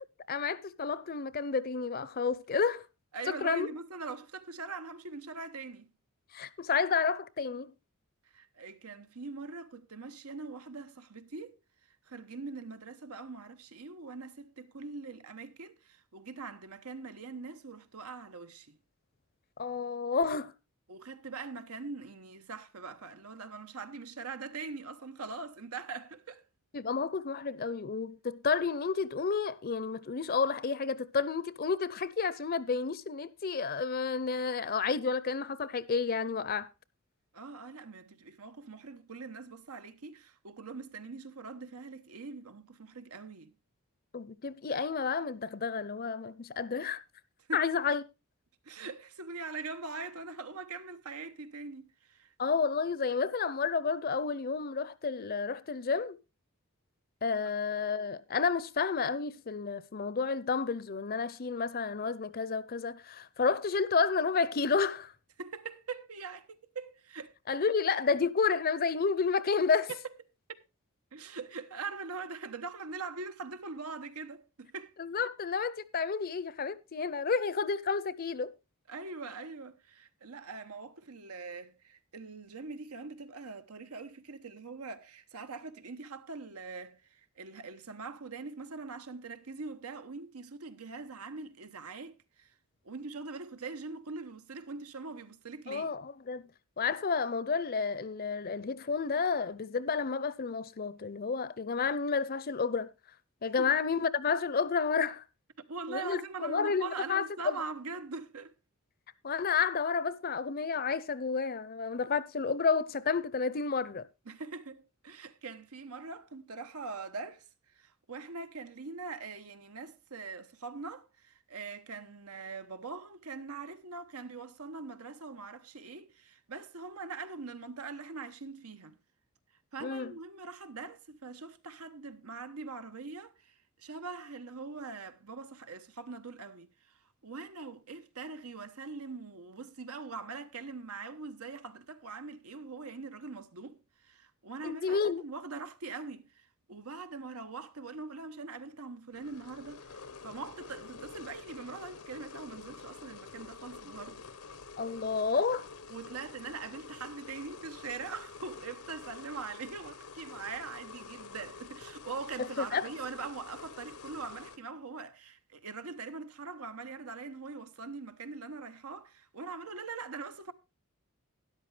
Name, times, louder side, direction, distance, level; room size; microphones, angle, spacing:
voice 1, 0.3-2.8 3.3-3.7 6.3-7.7 19.6-20.5 26.7-36.7 44.1-47.0 47.5-48.0 52.4-56.2 57.2-65.1 67.5-69.9 75.0-78.5 95.7-96.4 96.8-102.9 103.4-105.2 105.9-107.6 109.2-114.1 129.8-130.1 144.6-145.2 154.8-155.7 162.4-162.9, left 5 dB, 45° left, 0.6 m, -30 dB
voice 2, 3.1-5.9 8.3-11.6 12.1-18.8 20.9-26.4 37.3-43.5 47.5-47.6 48.6-52.3 65.4-67.3 69.9-70.0 71.1-74.9 78.9-92.5 92.8-95.9 103.6-103.7 105.6-108.5 114.3-117.4 117.7-129.0 129.7-137.0 137.2-154.2 155.9-170.5, right 4 dB, 85° right, 1.1 m, -42 dB
sound 1, 149.1-164.6, left 5 dB, 85° left, 1.1 m, -48 dB
13.0 x 10.5 x 3.3 m
head